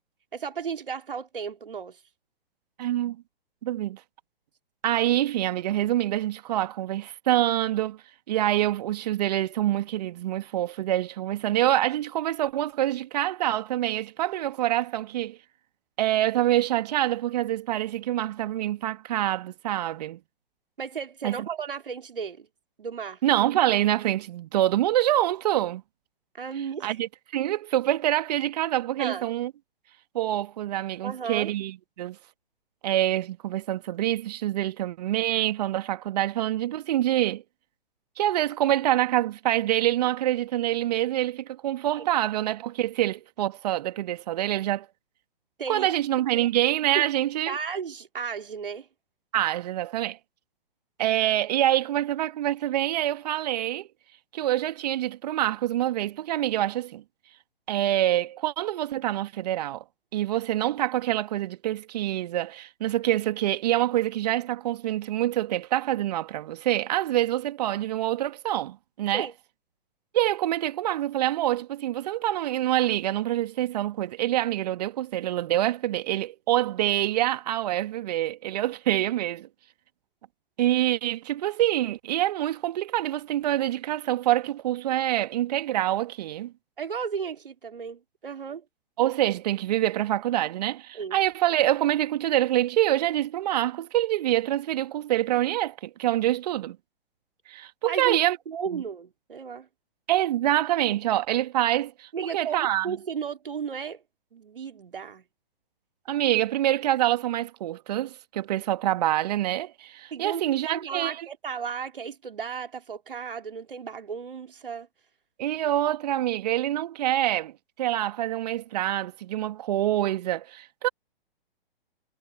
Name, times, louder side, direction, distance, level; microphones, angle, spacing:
voice 1, 0.3-2.0 20.8-22.5 22.8-23.2 26.3-27.0 29.0-29.2 31.0-31.5 42.0-42.1 45.6-45.9 46.9-47.1 47.5-48.9 69.1-69.3 86.8-88.6 90.9-91.2 97.8-98.2 98.5-99.7 102.1-104.0 104.3-105.2 110.1-114.9, right 6 dB, 65° right, 3.8 m, -34 dB
voice 2, 2.8-3.2 3.6-4.0 4.8-8.0 8.3-15.4 16.0-20.2 21.2-21.4 23.2-25.8 26.8-29.5 30.1-32.2 32.8-37.4 38.2-44.9 45.7-47.6 49.3-50.2 51.0-53.9 54.3-57.0 57.7-59.8 60.1-69.3 70.1-79.5 80.6-86.5 89.0-96.8 97.5-98.4 98.7-98.8 100.1-103.0 106.1-111.3 115.4-117.5 117.8-120.9, right 13 dB, 45° right, 2.1 m, -26 dB
figure-of-eight pair, 120°, 29 cm